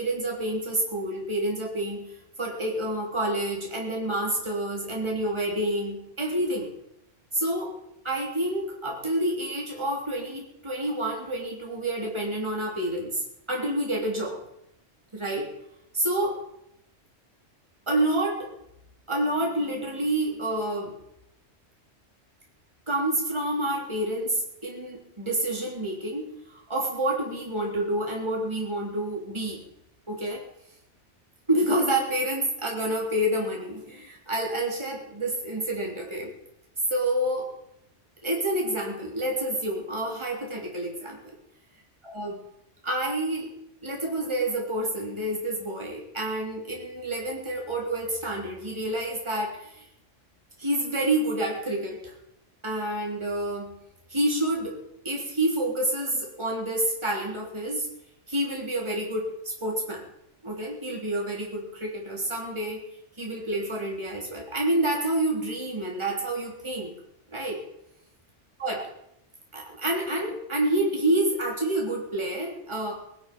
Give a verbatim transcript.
Parents are paying for school, parents are paying for uh, college, and then masters, and then your wedding, everything. So I think up till the age of twenty, twenty-one, twenty-two, we are dependent on our parents until we get a job, right? So a lot, a lot literally uh, comes from our parents in decision making of what we want to do and what we want to be, okay? Because our parents are gonna pay the money. I'll, I'll share this incident, okay? So it's an example. Let's assume a hypothetical example. Uh, I let's suppose there is a person, there is this boy, and in eleventh or twelfth standard, he realized that he's very good at cricket, and uh, he should, if he focuses on this talent of his, he will be a very good sportsman. Okay, he'll be a very good cricketer. Someday he will play for India as well. I mean, that's how you dream and that's how you think, right? But and and and he he's actually a good player. Uh,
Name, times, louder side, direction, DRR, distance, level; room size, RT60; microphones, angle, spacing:
voice 1, 0.0-2.1 2.4-6.7 7.3-7.7 8.0-14.4 15.1-15.6 15.9-16.4 17.9-18.5 19.1-20.9 22.9-29.6 30.1-30.5 31.5-36.3 36.9-37.5 38.2-41.2 42.0-42.4 42.8-43.5 43.8-49.8 50.6-52.1 52.6-53.7 54.1-54.8 55.0-57.9 58.3-60.0 60.4-62.9 63.2-66.9 67.3-67.6 68.6-68.9 69.5-72.9, right 1 dB, 25° right, -2 dB, 3.5 m, -28 dB
20.0 x 11.5 x 5.5 m, 0.78 s
omnidirectional pair, 1.2 m